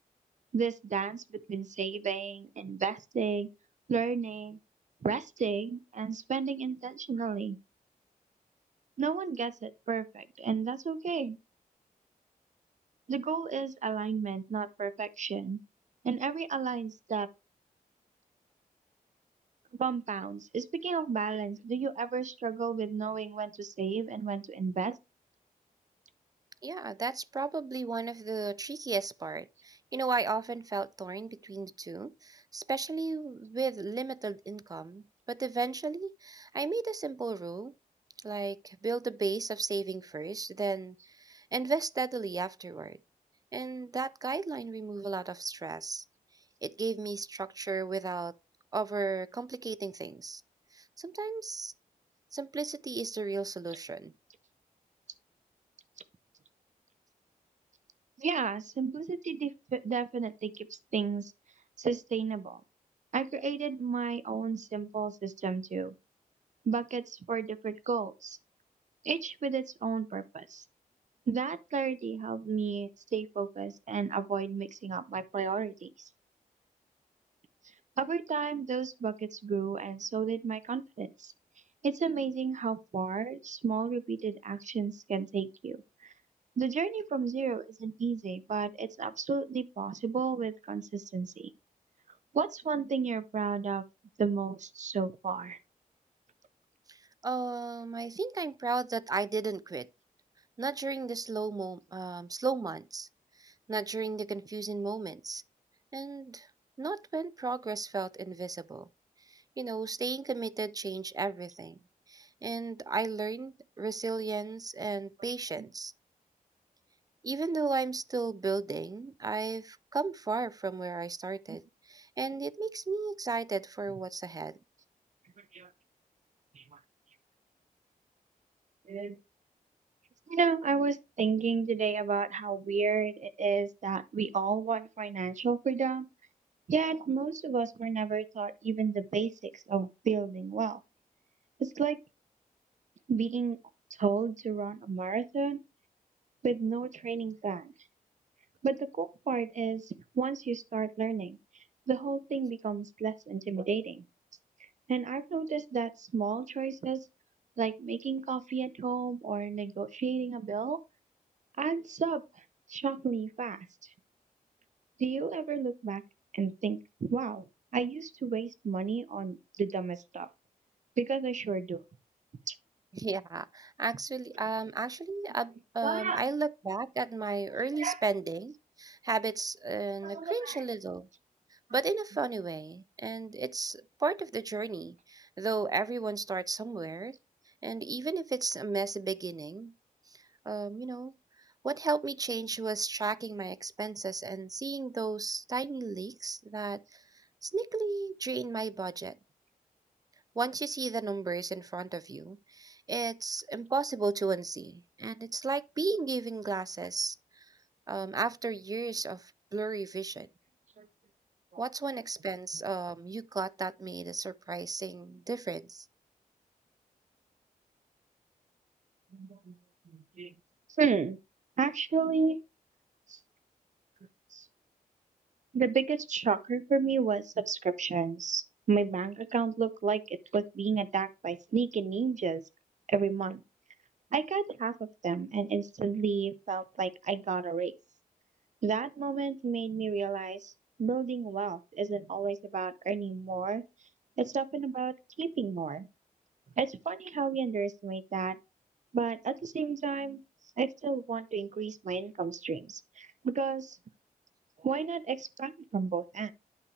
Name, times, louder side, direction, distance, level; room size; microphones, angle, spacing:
voice 1, 0.5-1.2 1.5-3.5 3.9-4.6 5.0-7.6 9.0-11.4 13.1-15.6 16.0-17.3 19.7-24.9 58.2-61.3 61.8-62.6 63.1-65.9 66.7-68.4 69.0-70.6 71.3-76.1 78.0-81.3 81.8-86.1 86.6-91.5 92.3-93.8 94.2-95.6 115.6-115.7 121.5-121.6 125.4-125.7 126.5-126.8 128.9-129.2 130.3-136.1 136.7-140.8 141.6-142.0 143.1-143.6 144.0-145.6 146.4-147.7 148.6-151.4 151.9-154.0 154.9-157.0 157.6-160.8 161.6-162.3 162.7-163.9 165.0-166.0 166.3-167.4 167.7-170.3 171.0-171.8 172.5-172.6 175.8-176.2 177.8-178.0 180.0-180.6 210.8-210.9 211.5-211.6 219.1-219.5 219.9-220.3 220.8-221.2 221.6-222.4 223.1-223.2 224.3-224.5 225.5-232.4 232.9-233.4 234.1-237.7 238.6-240.5 240.8-243.6 244.2-245.9 246.6-248.4 248.9-250.2 250.6-253.8 254.6-256.3, right 5 dB, 55° right, 0.7 m, -32 dB
voice 2, 26.6-37.7 38.2-43.0 43.5-46.0 46.6-48.3 48.7-50.4 50.7-51.7 52.3-54.1 96.9-97.0 97.2-99.9 100.6-103.1 103.4-105.4 105.9-106.5 106.8-108.9 109.3-111.8 112.1-115.9 117.2-121.6 121.9-124.5 172.9-181.1 181.7-187.2 187.6-189.7 190.1-191.1 191.6-197.0 197.4-199.2 200.4-207.2 207.9-210.3 211.6-215.8, right 4 dB, 25° right, 0.4 m, -34 dB
9.4 x 5.6 x 3.2 m
wide cardioid pair, 140°, 15 cm